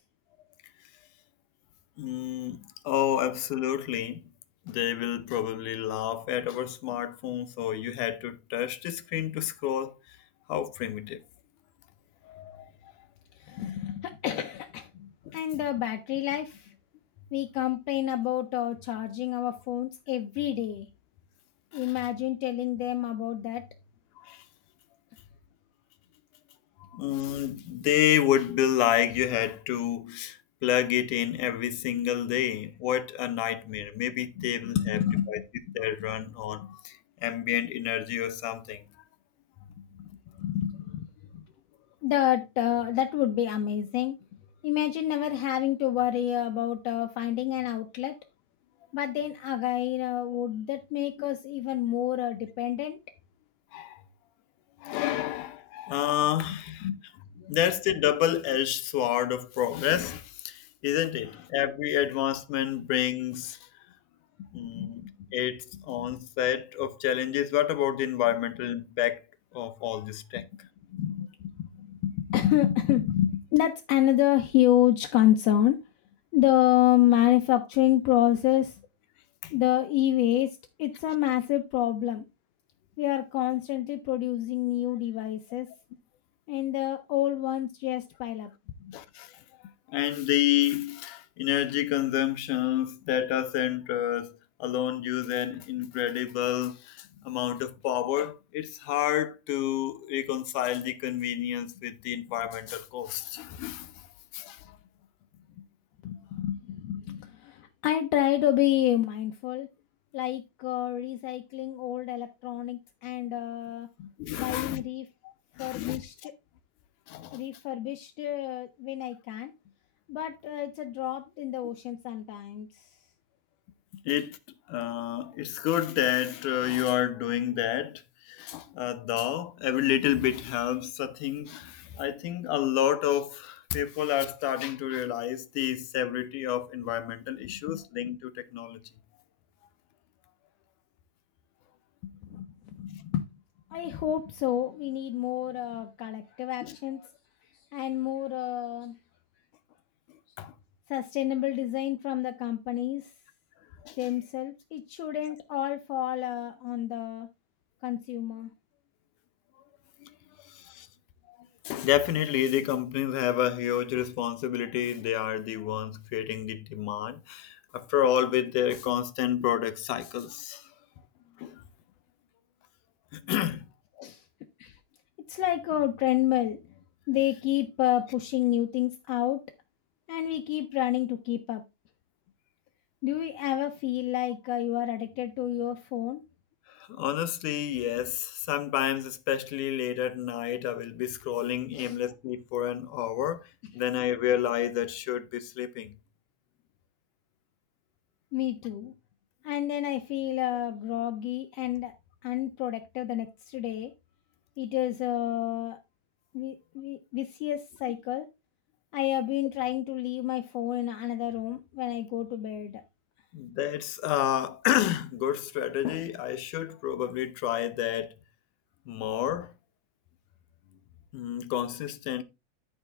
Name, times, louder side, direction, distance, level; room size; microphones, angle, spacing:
voice 1, 2.0-2.6 2.8-4.3 4.7-9.9 10.5-11.2 12.3-12.7 15.3-15.4 21.7-21.9 24.2-24.4 26.9-35.0 35.3-35.4 35.7-38.8 51.2-51.3 53.7-54.0 54.8-56.9 57.5-63.6 64.5-65.0 65.3-69.2 69.5-70.4 79.4-79.5 84.9-85.0 88.9-89.3 89.9-103.9 104.3-104.6 114.2-114.8 115.2-116.0 117.1-117.4 124.1-124.4 124.7-138.8 146.6-146.8 150.4-150.5 153.8-154.0 160.0-160.1 160.5-160.9 161.3-161.4 161.7-170.7 171.4-171.6 173.1-173.7 186.8-193.5 193.7-195.9 213.3-218.1 218.9-219.5 221.1-222.2, left 12 dB, 90° left, 2.3 m, -29 dB
voice 2, 13.4-16.7 17.3-20.9 21.7-23.6 34.4-34.5 34.7-35.3 36.6-36.7 40.0-40.1 40.4-41.1 41.3-41.4 42.0-44.1 44.6-48.2 48.9-53.0 56.8-57.0 57.4-57.6 64.7-65.1 66.0-66.1 70.4-70.5 70.9-75.8 76.3-78.7 79.5-82.2 83.0-85.7 86.5-88.5 88.8-89.0 106.0-109.7 110.1-114.1 114.4-115.0 115.6-116.3 117.3-119.5 120.1-122.7 137.4-137.8 142.3-143.2 143.7-147.0 147.7-148.9 150.9-153.1 154.0-157.3 157.8-158.5 174.0-174.2 174.6-174.7 175.3-176.6 177.1-179.4 180.1-181.6 183.0-186.2 191.7-191.9 198.3-198.9 199.4-201.9 202.2-203.9 204.6-205.8 206.3-208.3 208.9-212.8, left 13 dB, 75° left, 1.5 m, -28 dB
13.0 x 4.5 x 3.4 m
omnidirectional pair, 3.5 m